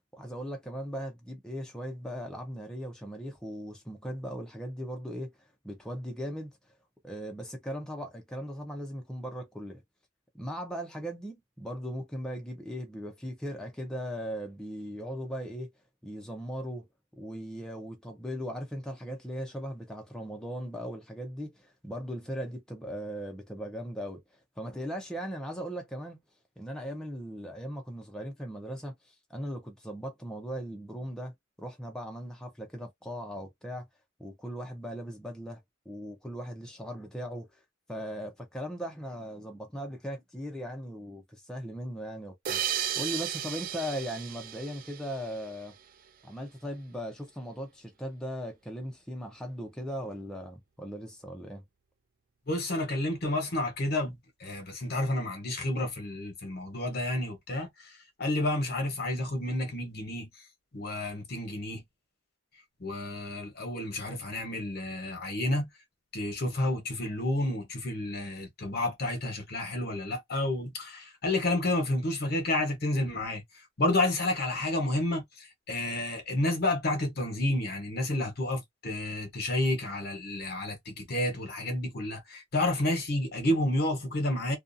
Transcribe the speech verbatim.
وعايز اقول لك كمان بقى هتجيب ايه شويه بقى العاب ناريه وشماريخ وسموكات بقى والحاجات دي برضو ايه بتودي جامد. آه، بس الكلام طبعا الكلام ده طبعا لازم يكون بره الكليه. مع بقى الحاجات دي برضو ممكن بقى تجيب ايه بيبقى فيه فرقه كده بيقعدوا بقى ايه يزمروا وي- ويطبلوا، عارف انت الحاجات اللي هي شبه بتاعه رمضان بقى والحاجات دي. برضو الفرق دي بتبقى بتبقى جامده قوي. فما تقلقش يعني. انا عايز اقول لك كمان ان انا ايام ال... ايام ما كنا صغيرين في المدرسه، انا اللي كنت ظبطت موضوع البروم ده. رحنا بقى عملنا حفلة كده في قاعة وبتاع، وكل واحد بقى لابس بدلة وكل واحد ليه الشعار بتاعه. ف... فالكلام ده احنا ظبطناه قبل كده كتير يعني، وفي السهل منه يعني وبتاع. قول لي بس، طب انت يعني مبدئيا كده عملت طيب شفت موضوع التيشيرتات ده اتكلمت فيه مع حد وكده ولا ولا لسه ولا ايه؟ بص انا كلمت مصنع كده، آه، بس انت عارف انا ما عنديش خبره في ال- في الموضوع ده يعني وبتاع. قال لي بقى مش عارف، عايز اخد منك مية جنيه و200 جنيه. والاول مش عارف هنعمل آه، عينه تشوفها وتشوف اللون وتشوف ال- الطباعه بتاعتها شكلها حلو ولا لا و... قال لي كلام كده ما فهمتوش، فكده كده عايزك تنزل معايا. برضو عايز اسالك على حاجه مهمه. آه الناس بقى بتاعت التنظيم، يعني الناس اللي هتقف ت- تشيك على ال- على التيكيتات والحاجات دي كلها، تعرف ناس يجي اجيبهم يقفوا كده معايا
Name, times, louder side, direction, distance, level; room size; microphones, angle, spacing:
voice 1, 0.1-6.6 7.0-9.8 10.3-15.7 16.0-16.9 17.1-24.2 24.6-26.2 26.6-31.3 31.6-33.9 34.2-37.6 37.9-45.8 46.2-51.6, equal, 5° left, 0.5 m, -38 dB
sound 1, 42.5-45.8, right 10 dB, 45° right, 0.3 m, -34 dB
voice 2, 52.5-60.3 60.7-61.8 62.8-65.7 66.1-73.4 73.8-84.6, left 1 dB, 55° left, 1.0 m, -30 dB
2.5 x 2.3 x 2.6 m
head